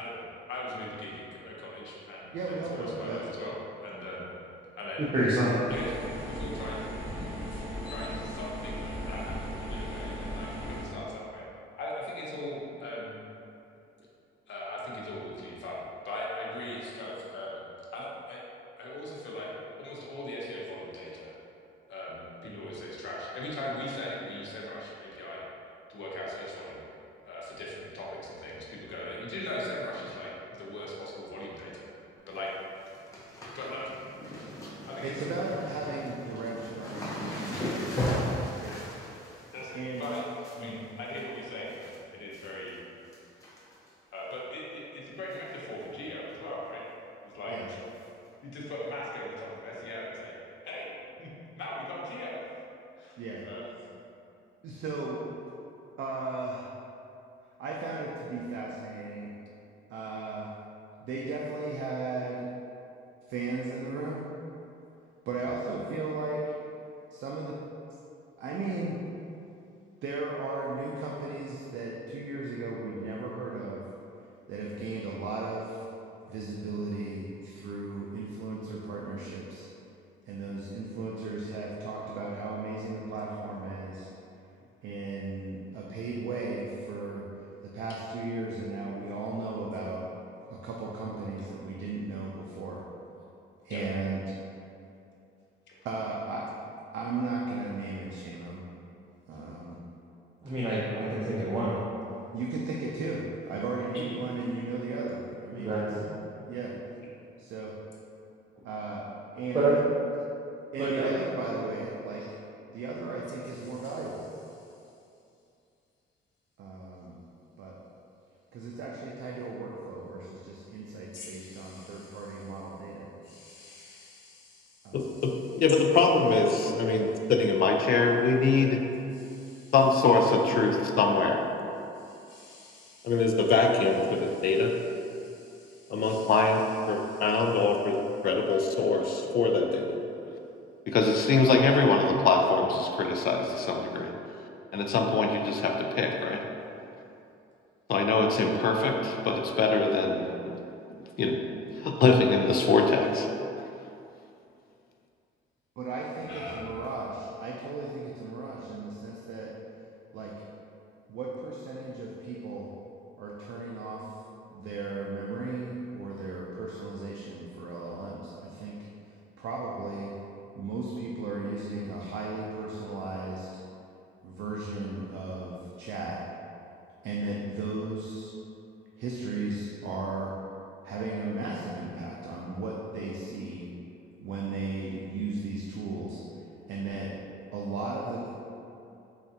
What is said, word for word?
I was with Gig at college. And yeah, we all was as well. And, uh, and then, pretty fun. Yeah, full time, trying to start thinking like that, you know, and that starts that way. I, I think it's all, um, uh, I think it's all really fun. But I, I agree, it's kind of, uh, I, I, I also feel like almost all the S E O volume data, um, people always say it's trash. Every time we say we use SEMrush A P I to work out search volume uh, for different topics and things, people go, you do know SEMrush is like the worst possible volume data, but like, but like, I think it's about having the right that's and, but I mean, I get what you're saying. It is very, uh, but it, it, it's a great metaphor for geo as well, right? It's like yeah. You just put a mask over the top of S E O and say, hey, now we've got geo. Yeah. Uh, so, uh, I found it to be fascinating. Uh, they definitely had fans in the room, but I also feel like some of the, I mean, there are new companies that two years ago we never heard of that have gained a lot of visibility through influencer partnerships, and those influencers have talked about how amazing the platform is in a paid way for the past two years, and now we all know about a couple companies that we didn't know before. And uh, I, I'm not gonna name and shame them. Um, I mean, I, I can think of one. You can think it too. I've already named one, and you know the other. I mean, exactly. Yeah. So, uh, and, but, and but, the other, by the way, like the other, I think is more valuable. Because it's actually tied to a workflow versus just insights based on third-party model data. Um, yeah, but the problem is, I mean, sitting in my chair, we need some source of truth somewhere. I mean, there's the vacuum for the data among clients for found or for the credible source for that data. Because it seems like every one of the platforms is criticized to some degree. And at some point, you just have to pick, right? I know it's imperfect, but it's better than, you know, living in this vortex. But I think it's a mirage. I totally think it's a mirage in the sense that, like, what percentage of people are turning off their memory or their personalization for L L Ms? I think probably most people are using a highly personalized version of chat, and that those histories are having a massive impact on what they see when they use these tools, and that a lot of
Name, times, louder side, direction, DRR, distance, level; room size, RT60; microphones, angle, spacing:
voice 1, 0.0-3.5 3.8-4.3 4.8-5.1 5.7-5.9 6.3-6.8 7.9-11.4 11.8-13.1 14.5-17.6 17.9-18.4 18.8-19.5 19.8-21.3 21.9-25.4 25.9-26.8 27.2-30.3 30.6-31.9 32.3-32.5 33.5-33.9 34.9-35.2 38.7-38.8 39.5-40.3 40.5-42.7 44.1-46.8 47.2-47.8 48.4-50.3 50.6-51.3 51.6-52.4 53.0-53.7 93.7-93.8 95.7-95.8 104.1-104.2 113.6-114.0 121.1-122.5 123.2-125.6 129.1-129.7 131.9-133.3 134.0-137.8 156.2-156.7, left 1 dB, 65° left, -3 dB, 0.8 m, -40 dB
voice 2, 2.3-3.2 35.0-38.3 38.6-38.7 39.7-40.0 47.5-47.7 53.2-53.4 54.6-55.2 56.0-56.7 57.6-59.3 59.9-60.5 61.0-62.5 63.3-64.3 65.3-66.5 67.1-67.6 68.4-69.0 70.0-73.8 74.5-75.8 76.3-79.7 80.3-84.1 84.8-87.3 87.6-90.0 90.5-92.8 93.6-94.2 95.8-96.5 96.9-98.6 99.3-99.8 102.3-106.0 106.5-106.7 107.4-107.7 108.6-109.0 109.3-109.7 110.7-112.2 112.7-114.3 116.6-117.2 117.6-117.8 118.5-123.1 124.8-125.2 155.8-159.5 160.1-160.3 161.1-162.7 163.2-164.2 164.5-168.8 169.1-170.1 170.6-173.5 174.2-176.2 177.0-178.3 179.0-180.4 180.8-183.7 184.2-187.1 187.5-188.3, right 3 dB, 70° right, -2 dB, 0.4 m, -36 dB
voice 3, 5.1-5.6 100.4-101.8 105.5-106.0 109.5-109.8 110.8-111.1, right 2 dB, 25° right, -8 dB, 0.6 m, -27 dB
sound 1, 5.7-10.8, equal, 10° right, 1.5 m, -37 dB
sound 2, 32.2-32.5 32.8-42.0 42.3-42.8 43.1-43.9 44.2-44.3 45.3-45.6 45.8-45.9 46.3-46.4 48.0-48.1 48.8-48.9, equal, 15° left, 0.8 m, -37 dB
voice 4, 124.9-128.8 129.7-131.4 133.0-134.7 135.9-136.6 136.9-138.0 138.2-140.0 140.9-144.1 144.7-146.4 147.9-150.2 151.2-151.4 151.8-153.3, left 4 dB, 50° left, 4 dB, 0.4 m, -24 dB
4.3 x 2.4 x 2.7 m, 2.7 s
cardioid pair, 90°, 20 cm